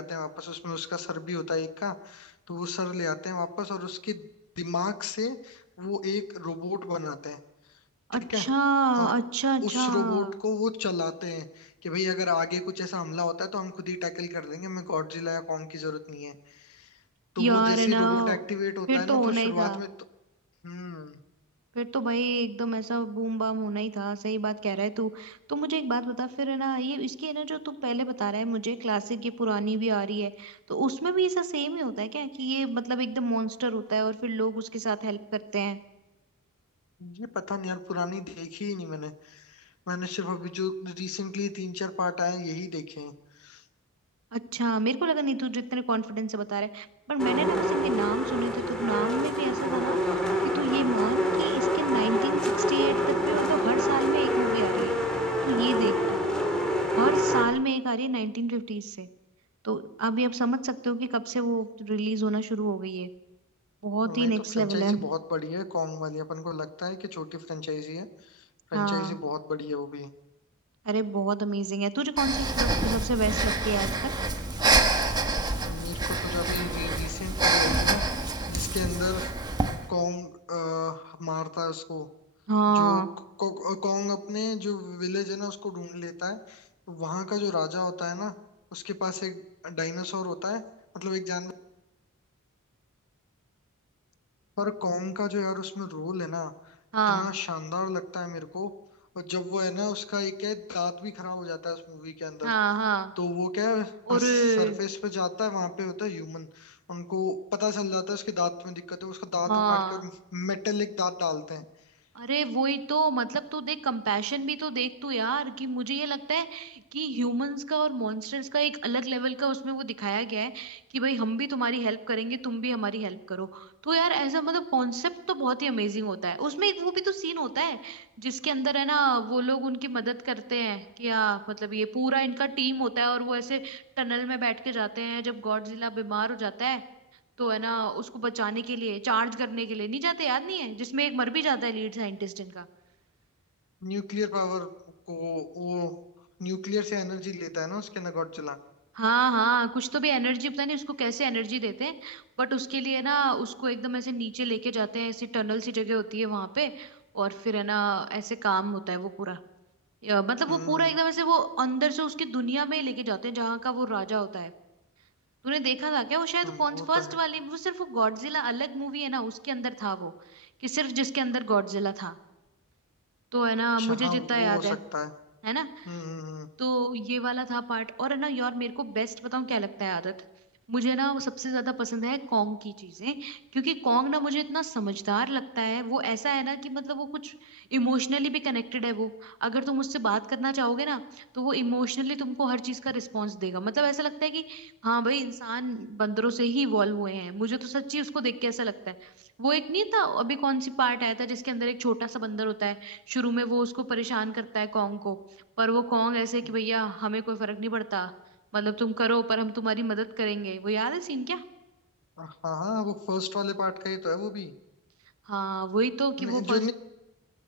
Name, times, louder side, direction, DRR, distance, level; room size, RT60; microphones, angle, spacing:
voice 1, 0.0-4.3 4.6-7.4 8.3-8.5 9.0-9.1 9.6-16.9 17.4-19.9 20.6-21.2 37.0-43.1 43.4-43.6 64.0-68.1 68.7-70.1 75.6-79.3 79.9-82.1 82.7-83.0 83.4-88.3 88.7-90.6 90.9-91.5 94.6-96.5 97.1-98.7 99.1-102.5 103.2-111.6 143.8-144.7 145.1-145.9 146.4-148.6 160.5-160.9 166.4-167.1 173.8-175.1 175.9-176.5 212.2-214.5 216.2-216.7, left 4 dB, 80° left, 13 dB, 1.0 m, -31 dB
voice 2, 8.1-10.3 17.4-18.4 18.9-19.8 21.7-35.8 44.3-50.0 50.5-55.0 55.4-56.2 56.9-59.1 59.6-63.1 63.8-65.0 68.7-69.2 70.8-74.1 82.5-83.1 96.9-97.3 102.4-103.1 104.1-104.8 109.5-110.1 112.1-136.8 137.4-142.7 149.0-159.4 160.0-164.5 165.4-172.2 173.3-174.8 175.4-176.0 176.6-180.1 180.7-191.0 191.3-199.1 199.4-205.2 205.6-208.1 208.5-211.4 215.3-216.7, right 4 dB, 75° right, 13 dB, 1.0 m, -28 dB
sound 1, 47.2-57.4, equal, 5° left, 2.9 m, -27 dB
Breathing, 72.2-79.8, right 3 dB, 20° right, 1.4 m, -27 dB
22.0 x 14.5 x 7.9 m, 0.98 s
head